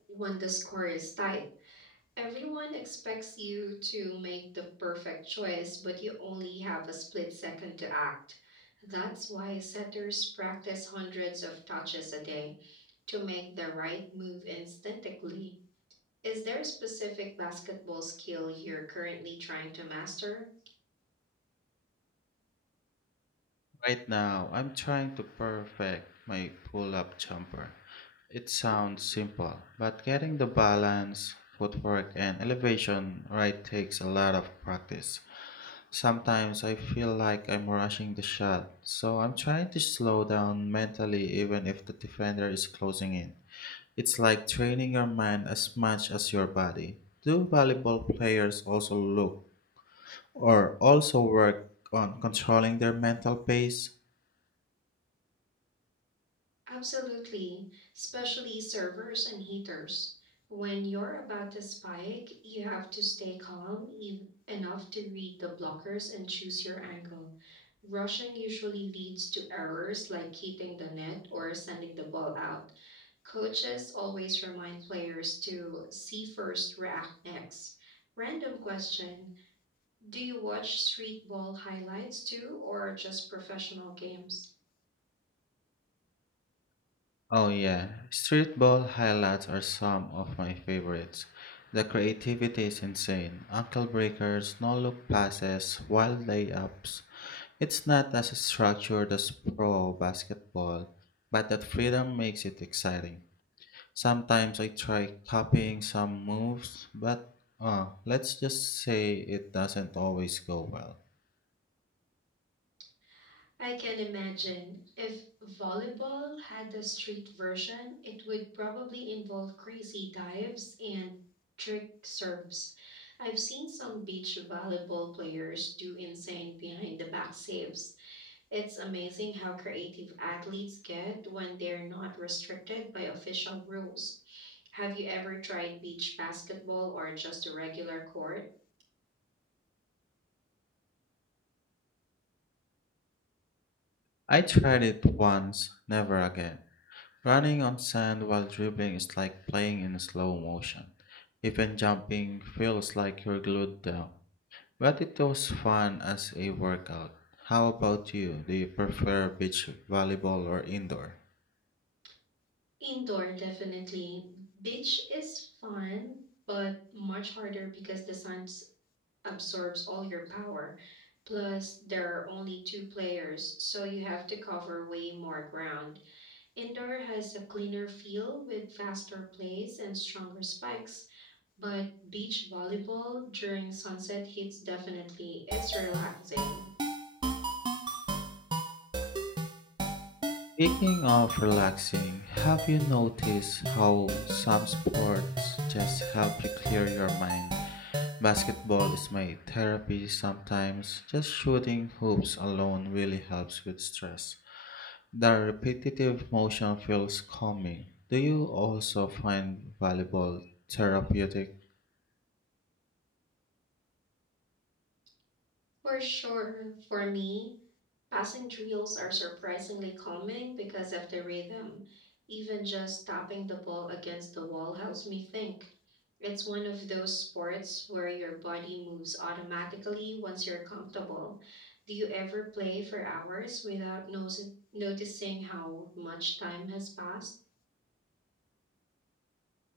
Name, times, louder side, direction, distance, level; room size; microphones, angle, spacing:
voice 1, 0.1-8.1 8.4-15.5 16.2-20.5 56.7-60.1 60.5-79.5 80.0-84.5 113.1-121.2 121.6-138.4 162.8-166.2 166.5-168.6 169.2-186.7 215.8-217.5 218.1-225.5 226.2-234.5 234.7-237.3, equal, 65° right, 5.3 m, -38 dB
voice 2, 23.8-26.0 26.3-46.9 47.2-49.3 50.0-51.5 51.9-53.9 87.3-100.2 100.5-100.9 101.3-103.2 103.7-107.2 107.6-110.9 144.3-146.6 146.9-150.9 151.1-154.1 154.5-157.1 157.4-161.1 190.6-207.8 208.1-210.4 210.7-211.5, left 4 dB, 50° left, 0.6 m, -30 dB
sound 1, 185.5-199.1, right 2 dB, 25° right, 0.9 m, -35 dB
8.4 x 7.4 x 3.8 m
head